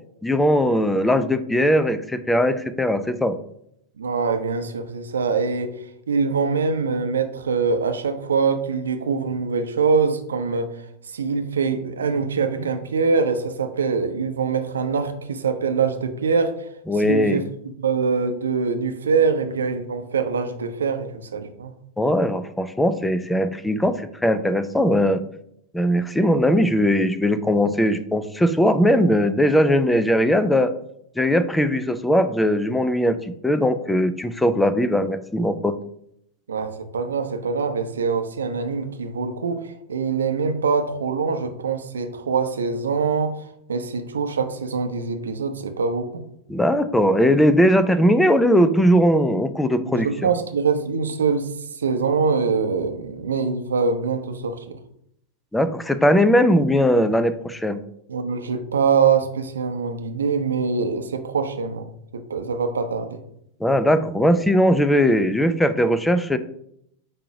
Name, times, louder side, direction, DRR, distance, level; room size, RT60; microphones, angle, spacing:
voice 1, 0.2-3.4 16.9-17.4 22.0-25.2 25.7-30.7 31.2-35.8 46.5-50.1 55.5-57.8 63.6-66.4, equal, 5° left, 12 dB, 0.5 m, -19 dB
voice 2, 4.0-5.7 6.1-10.7 11.1-16.6 17.0-17.4 17.8-21.7 36.5-43.4 43.7-46.3 49.9-51.5 51.8-54.8 58.1-63.2, right 5 dB, 70° right, 7 dB, 0.8 m, -24 dB
8.5 x 2.9 x 4.8 m, 0.75 s
figure-of-eight pair, 90°, 0 cm